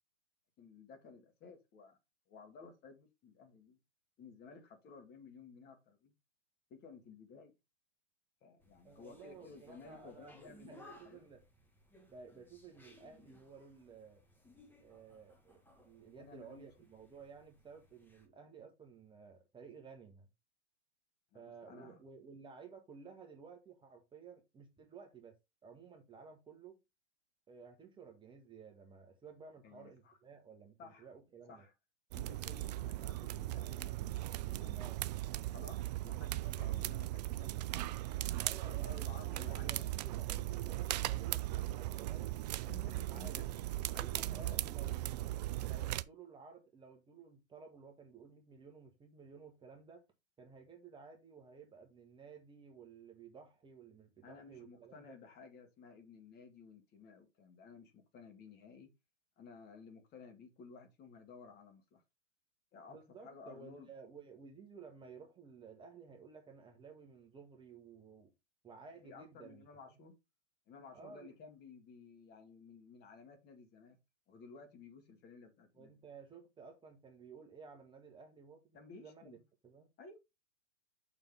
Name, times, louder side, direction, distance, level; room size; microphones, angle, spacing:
voice 1, 0.6-2.0 2.3-3.8 4.2-6.1 6.7-7.5 8.4-10.8 11.0-11.3 16.2-16.7 21.3-22.0 29.6-30.2 30.8-31.1 31.5-31.7 32.1-34.3 34.6-34.9 35.5-37.7 38.4-39.9 40.3-40.5 42.7-43.7 43.9-45.0 54.2-58.9 59.4-62.0 62.7-63.0 63.2-63.9 69.0-70.2 70.7-74.0 74.3-75.9 78.7-79.4 80.0-80.2, left 4 dB, 25° left, 1.8 m, -55 dB
sound 1, 8.6-18.3, left 1 dB, 5° left, 1.4 m, -62 dB
voice 2, 8.8-11.4 12.1-14.2 14.8-20.3 21.3-25.4 25.6-26.8 27.5-31.6 34.7-35.0 38.4-43.4 44.3-45.0 45.6-50.0 50.4-55.2 62.9-68.3 68.6-69.9 70.9-71.4 75.7-79.4 79.6-79.9, right 5 dB, 15° right, 1.2 m, -55 dB
sound 2, 32.1-46.0, right 16 dB, 35° right, 0.4 m, -38 dB
6.8 x 5.3 x 3.4 m
hypercardioid pair, 120°, 37 cm